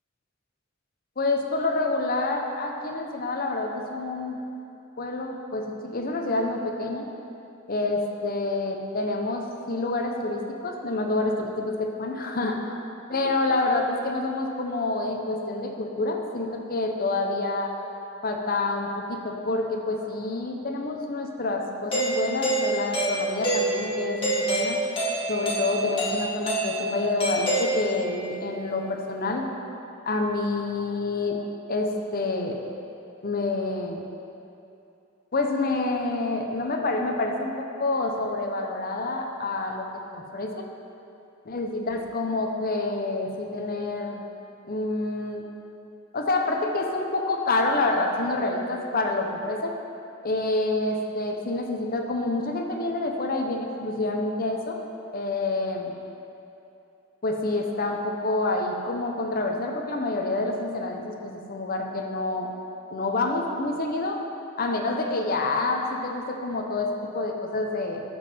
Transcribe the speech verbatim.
Pues por lo regular, aquí en Ensenada, la verdad es un pueblo, pues es chiqui- es una ciudad muy pequeña. Este, tenemos sí lugares turísticos, demás lugares turísticos que Tijuana, pero la verdad es que no somos como en cuestión de cultura, siento que todavía falta un poquito, porque pues sí tenemos nuestras cosas buenas, o sea, la gastronomía también que es muy buena, sobre todo tenemos una zona que es el Valle de Guadalupe, que en lo personal a mí, este, me, pues me, no me parece, me parece un poco sobrevalorada a lo que te ofrece. Necesitas como que sí tener, mm, o sea, aparte que es un poco caro, la verdad, siendo realistas para lo que ofrecen. Este, sí necesitas, como mucha gente viene de fuera y viene exclusivamente a eso. eh, pues sí está un poco ahí como controversial porque la mayoría de los ensenadenses pues es un lugar que no, no va muy, muy seguido, a menos de que ya si te guste como todo ese tipo de cosas de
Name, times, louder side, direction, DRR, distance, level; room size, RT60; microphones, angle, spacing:
voice 1, 1.2-4.4 5.0-7.1 7.7-12.6 13.1-17.7 18.2-24.8 25.3-29.5 30.1-31.4 31.7-32.6 33.2-34.0 35.3-39.9 40.1-40.6 41.4-44.2 44.7-45.5 46.1-49.7 50.2-54.8 55.1-55.9 57.2-62.5 62.9-64.2 64.6-68.0, left 2 dB, 45° left, 2 dB, 0.8 m, -27 dB
Doorbell, 21.9-28.2, right 1 dB, 25° left, 2.0 m, -27 dB
12.5 x 5.5 x 4.4 m, 2.8 s
head